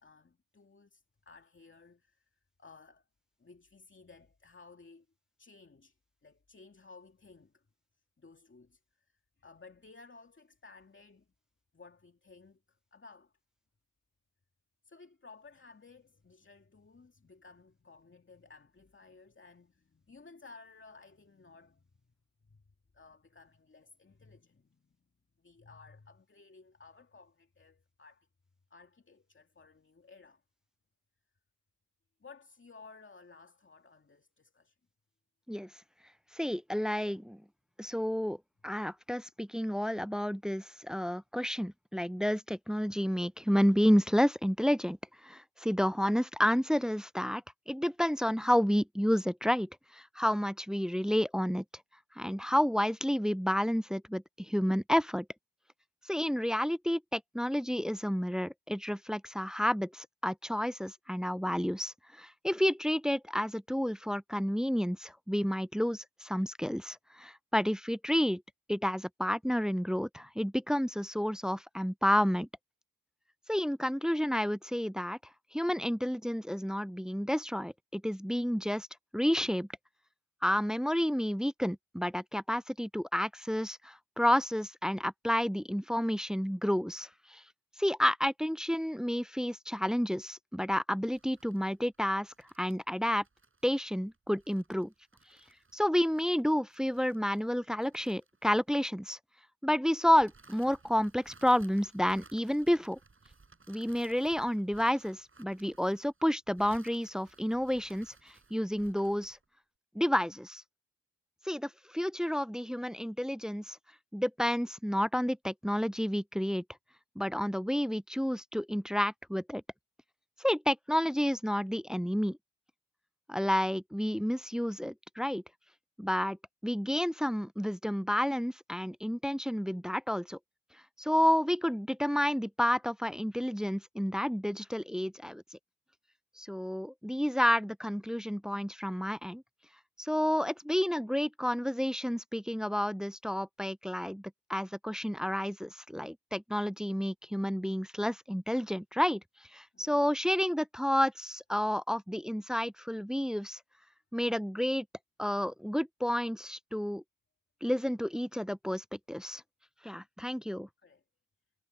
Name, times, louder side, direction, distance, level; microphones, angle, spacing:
voice 1, 0.0-2.3 2.6-3.1 3.4-5.1 5.4-6.0 6.2-7.6 8.2-11.3 11.7-13.3 14.8-21.9 22.5-24.9 25.4-28.3 28.7-30.4 32.2-34.8 149.7-150.0 160.8-161.0, left 4 dB, 30° left, 2.4 m, -56 dB
voice 2, 36.3-37.4 37.8-38.4 38.6-45.0 45.2-51.6 52.2-55.3 56.1-68.4 68.7-72.5 73.5-75.2 75.5-78.9 79.1-79.7 80.4-87.4 87.8-93.2 93.6-94.9 95.7-99.2 99.6-103.0 103.7-109.4 110.0-110.6 111.5-113.8 114.1-116.6 117.2-119.6 120.4-122.4 123.3-125.4 126.0-126.4 126.6-130.4 131.0-135.4 136.4-139.4 140.0-144.2 144.5-149.2 149.5-153.6 154.1-154.8 155.2-157.0 157.6-159.4 159.8-160.7, equal, ahead, 0.3 m, -30 dB
sound 1, 91.1-98.8 100.2-109.5, right 4 dB, 35° right, 6.1 m, -60 dB
cardioid pair, 70°, 36 cm